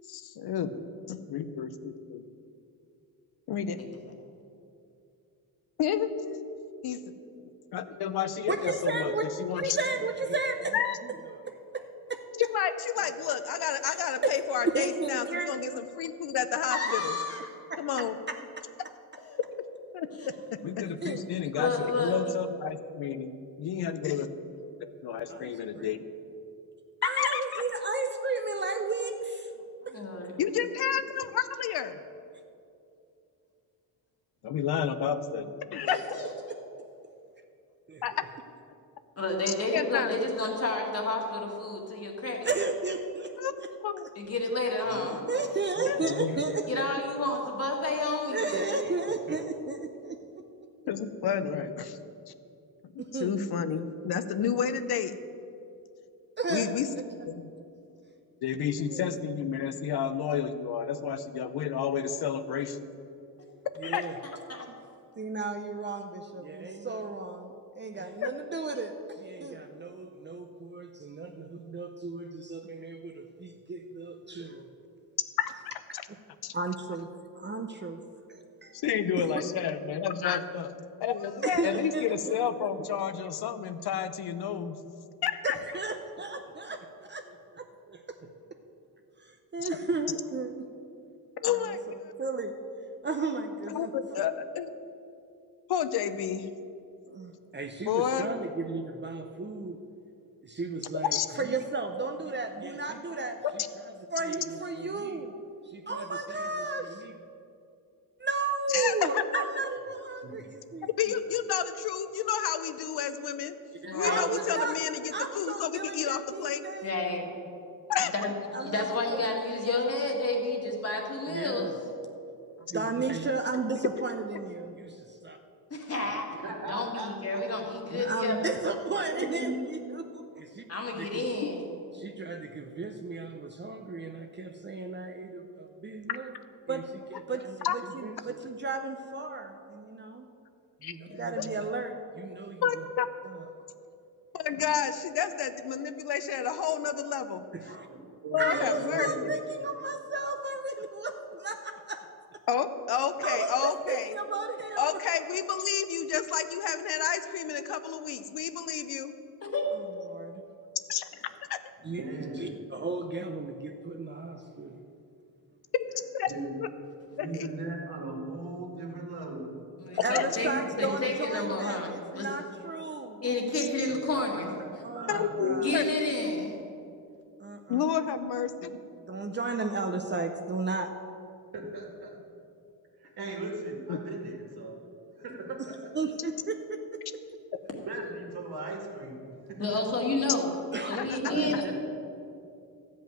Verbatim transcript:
So, read verse fifteen. Read it. He's, uh, why she what you said? What, she what you said? What you said? She like, she like, look, I gotta, I gotta pay for our dates now, so we're gonna get some free food at the hospital. Come on. We could have pitched in and got some grown up ice cream. You ain't have to go to no ice cream in a date. I haven't eaten ice cream in like weeks. You just had some earlier. Don't be lying about stuff. Look, they, they, just gonna, they just gonna charge the hospital food to your credit. You get it later, huh? Get all you want, the buffet only. That's funny. Right. Too funny. That's the new way to date. We, we J B, she testing you, man. See how loyal you are. That's why she got with all the way to celebration. Yeah. See, now you're wrong, Bishop. Yeah, you're so wrong. Ain't got nothing to do with it. She ain't got no no cords and nothing hooked up to her, just up in there with her feet kicked up too. Untruth. Untruth. She ain't doing like that, man. That's jacked up. At least get a cell phone charger or something and tie it to your nose. Oh my God. Silly. Oh my goodness. Poor J B. Hey, she Boy. was trying to get me to buy food. She was like, for yourself. Don't do that. Do not do that. For you. For you. She tried oh to say this for me. No. you, you know the truth. You know how we do as women. We know we tell the men to get the food so we can eat off the plate. Yeah. That, that's why you gotta use your head, J B. Just buy two meals. Donisha, I'm disappointed in you. You should stop. Don't be here. We gonna eat good together. I'm disappointed in you. I'm gonna get in. She tried to convince me I was hungry, and I kept saying I ate a, a big lunch. But but but you but you driving far, and you know you gotta be alert. You know you. Oh my God, she that's that manipulation at a whole nother level. Lord have mercy. I'm thinking of myself. I really was not. Oh, okay, okay. Okay, we believe you just like you haven't had ice cream in a couple of weeks. We believe you. Oh, Lord. You need a whole gallon to get put in the hospital. Even that on a whole different level. Ellis Sykes don't take it no more, huh? It's not true. In the kitchen in the corner. Oh, get it in. Uh-uh. Lord have mercy. Don't join them, Ellis Sykes. Do not. Hey, listen, I've been there, so. Imagine you talk about ice cream. No, so you know. So we in.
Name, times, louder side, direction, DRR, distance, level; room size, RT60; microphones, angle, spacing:
voice 1, 0.1-0.8 1.1-2.2 3.5-3.8 5.8-6.5 6.8-7.1 7.7-9.1 9.4-9.8 10.7-11.0 12.4-17.1 17.8-18.2 19.9-20.1 20.6-26.1 27.2-27.6 30.4-32.0 34.4-36.0 38.0-38.2 39.5-40.1 43.4-43.5 43.8-44.1 44.9-45.3 45.9-46.3 50.9-52.0 52.3-52.4 53.2-55.1 56.5-56.9 57.3-57.4 58.4-62.9 63.8-64.0 68.2-68.3 75.4-76.1 76.4-76.5 78.8-80.7 81.0-84.8 85.2-85.6 89.6-89.7 91.4-92.1 93.7-94.7 95.7-96.5 97.9-98.3 100.9-101.3 108.7-109.4 111.0-113.6 113.9-116.6 117.9-118.1 131.4-131.5 137.6-137.8 140.8-141.5 142.6-143.1 144.3-147.4 148.3-149.3 152.5-154.1 154.8-159.2 160.9-161.0 161.5-161.6 165.9-166.3 166.6-166.7 167.2-167.5 170.1-170.3 173.5-173.7 175.1-175.8 177.7-178.8 183.9-184.0 191.0-191.2 191.5-191.6, left 9 dB, 85° left, 12 dB, 0.7 m, -30 dB
voice 2, 8.5-9.3 9.6-12.2 14.2-14.3 14.6-15.8 18.0-18.1 21.0-21.2 25.3-25.9 27.0-29.5 37.9-38.2 42.4-43.3 45.3-46.9 48.3-50.4 53.0-53.3 53.7-53.8 56.4-56.7 58.8-59.1 63.8-64.2 65.2-74.7 76.5-77.1 77.3-78.0 78.3-78.8 79.2-79.3 81.4-82.7 85.4-88.3 89.2-90.7 91.5-91.8 92.2-92.5 93.0-94.2 97.1-99.8 100.4-105.3 105.6-107.2 108.2-110.9 113.8-116.9 118.5-119.5 121.3-121.7 122.7-125.4 126.7-126.8 127.9-130.6 131.0-131.2 131.9-136.3 136.7-140.3 140.8-142.9 143.2-143.4 147.5-147.9 148.4-152.0 153.2-155.0 160.1-160.4 161.8-164.8 167.3-167.4 169.9-173.2 174.8-175.8 177.4-177.8 179.1-180.9 185.9-187.0 190.7-191.6, right 3 dB, 30° right, 6 dB, 0.6 m, -34 dB
voice 3, 16.7-17.4 19.2-19.4 20.2-20.4 21.5-22.1 29.9-30.4 35.7-36.3 39.2-42.5 44.2-45.3 46.7-48.8 64.2-64.7 113.8-114.3 116.8-117.3 118.1-118.3 118.6-121.7 125.7-128.6 130.7-131.7 159.4-159.7 169.8-170.5 170.8-172.3 173.2-174.5 175.6-176.6 189.6-190.5 190.9-191.7, left 2 dB, 40° left, 1 dB, 1.9 m, -31 dB
voice 4, 126.4-127.4 129.1-129.8 147.9-149.2 161.8-162.5 166.3-166.5 167.1-169.5 170.4-170.7 175.0-175.8 181.5-182.2 183.0-184.8 185.2-185.6 187.9-189.2 189.5-189.7 191.2-191.7, right 2 dB, 80° right, 1 dB, 2.2 m, -38 dB
13.0 x 5.3 x 8.9 m, 2.6 s
wide cardioid pair, 135°, 38 cm